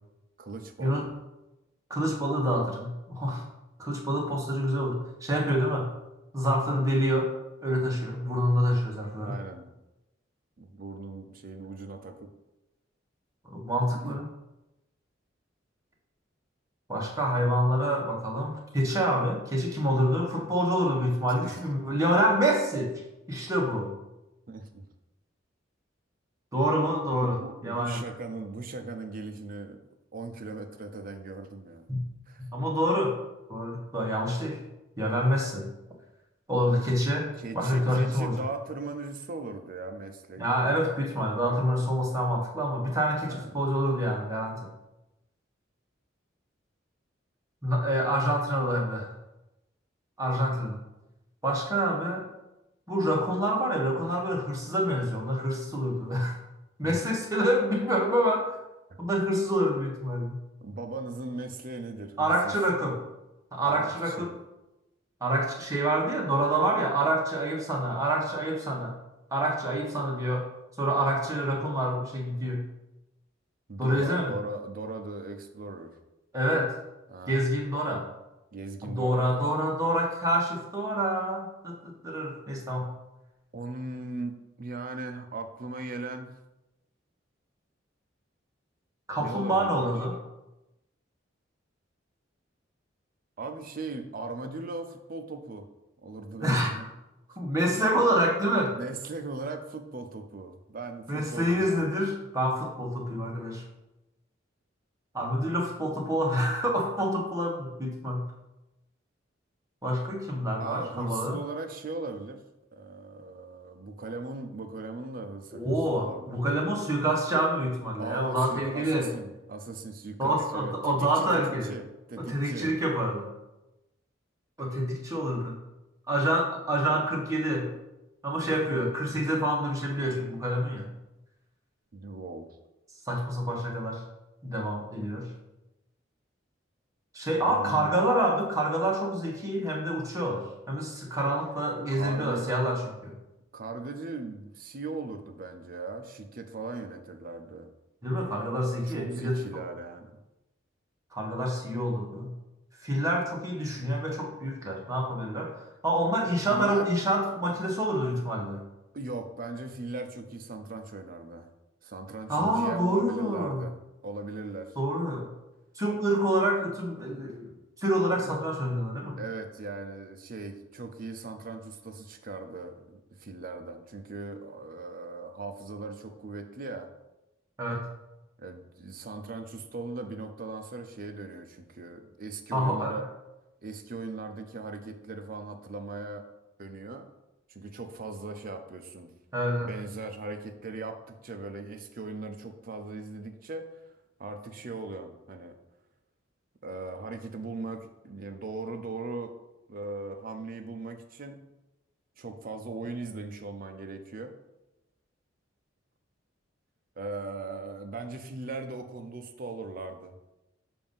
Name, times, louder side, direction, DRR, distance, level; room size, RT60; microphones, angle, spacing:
voice 1, 0.4-1.1 9.2-9.7 10.6-12.3 13.9-14.2 21.4-21.6 24.5-24.9 27.1-29.8 30.1-31.8 32.3-32.4 37.4-40.4 43.2-43.5 56.8-57.0 58.9-59.0 60.6-62.5 63.6-64.3 73.7-76.0 77.1-77.5 78.5-79.5 83.5-86.3 89.2-89.9 93.4-95.7 96.0-96.9 97.3-97.4 98.7-101.9 110.6-112.4 112.7-116.3 118.0-122.7 131.9-132.5 137.4-137.9 141.9-142.5 143.5-147.7 148.9-150.1 156.5-156.9 158.9-161.5 161.8-163.7 164.0-164.8 169.2-176.9 178.4-183.1 183.6-186.3 186.6-187.1 187.5-189.1 189.6-193.8 194.2-195.5 196.6-199.3 199.7-201.4 202.2-204.3 207.0-210.1, right 3 dB, 50° right, 7 dB, 0.6 m, -38 dB
voice 2, 1.9-3.4 3.8-5.9 6.3-7.3 7.6-9.4 13.5-14.3 16.9-22.9 23.3-23.9 26.5-28.0 31.9-32.0 32.4-33.2 33.5-34.6 35.0-35.7 36.5-37.3 37.5-38.4 40.4-44.7 47.6-49.1 50.2-50.8 51.4-52.2 52.9-56.3 56.8-58.6 59.0-60.4 62.2-63.0 63.5-64.3 65.2-69.0 69.3-70.5 70.8-72.6 73.8-74.4 76.3-76.8 77.3-78.1 78.8-82.9 89.1-90.1 96.4-96.7 97.4-98.8 101.1-103.6 105.1-108.2 109.8-111.4 115.5-119.1 120.2-121.7 122.2-123.3 124.6-125.6 126.1-127.7 128.2-130.9 133.1-134.0 134.4-135.3 137.1-143.1 148.0-149.6 151.1-152.3 152.8-158.6 162.3-163.6 164.8-165.3 165.7-167.5 167.8-169.2 177.6-177.9 182.5-183.0 189.3-189.7, equal, 20° right, -2 dB, 1.2 m, -27 dB
6.9 x 2.6 x 5.3 m, 0.94 s
head